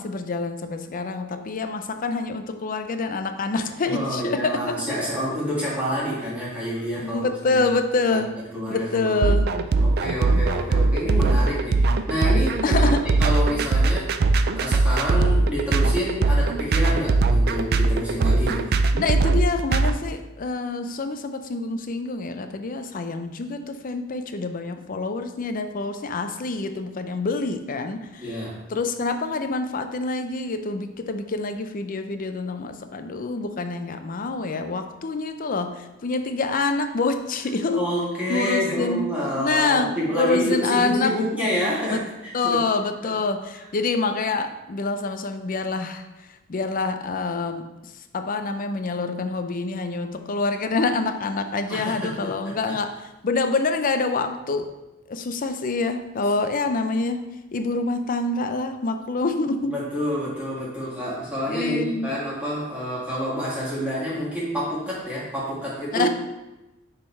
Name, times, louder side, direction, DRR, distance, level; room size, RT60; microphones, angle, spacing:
voice 1, 0.0-4.6 4.9-5.0 7.0-8.4 8.7-9.5 12.6-13.1 18.9-28.4 28.7-37.8 38.3-39.0 39.3-41.1 41.9-42.0 42.3-46.1 46.5-47.7 48.1-54.7 55.1-57.3 57.5-59.8 61.5-62.1 65.9-66.1, left 3 dB, 40° left, 8 dB, 0.5 m, -26 dB
voice 2, 3.9-7.6 8.1-8.2 8.5-9.4 9.8-12.8 13.2-14.1 14.5-18.8 28.2-28.6 37.7-42.6 43.0-43.2 43.6-43.7 51.7-52.7 59.7-66.1, equal, 5° right, -8 dB, 1.9 m, -28 dB
sound 1, 9.2-19.9, right 3 dB, 50° right, 0.4 m, -20 dB
6.6 x 3.9 x 4.2 m, 1.0 s
head